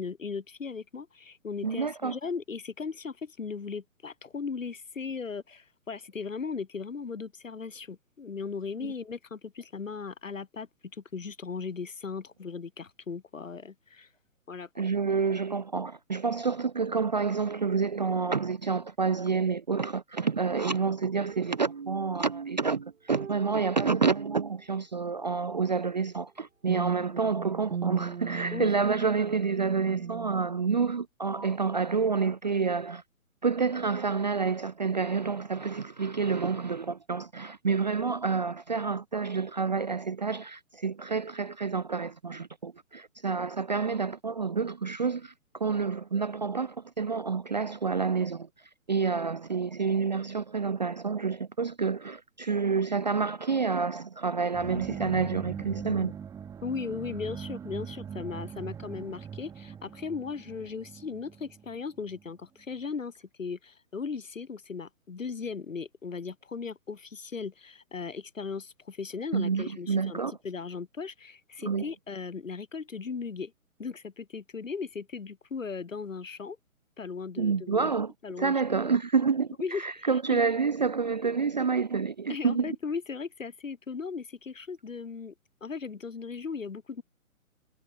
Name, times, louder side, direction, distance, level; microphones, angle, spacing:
voice 1, 0.0-14.1 14.5-14.7 28.5-28.7 56.6-63.1 63.4-73.5 73.8-76.6 77.0-77.9 78.2-78.6 78.8-78.9 79.6-79.8 80.3-80.4 82.3-85.3 85.6-87.0, left 5 dB, 65° left, 3.3 m, -37 dB
voice 2, 1.6-2.2 8.8-8.9 14.8-33.0 33.4-48.5 48.9-56.2 69.3-70.4 71.6-71.8 77.4-82.7, right 5 dB, 30° right, 0.5 m, -28 dB
sound 1, 21.3-21.6 23.1-24.2 26.7-30.4, right 7 dB, 60° right, 1.0 m, -37 dB
sound 2, 54.5-62.3, right 7 dB, 5° right, 2.1 m, -41 dB
figure-of-eight pair, 135°, 42 cm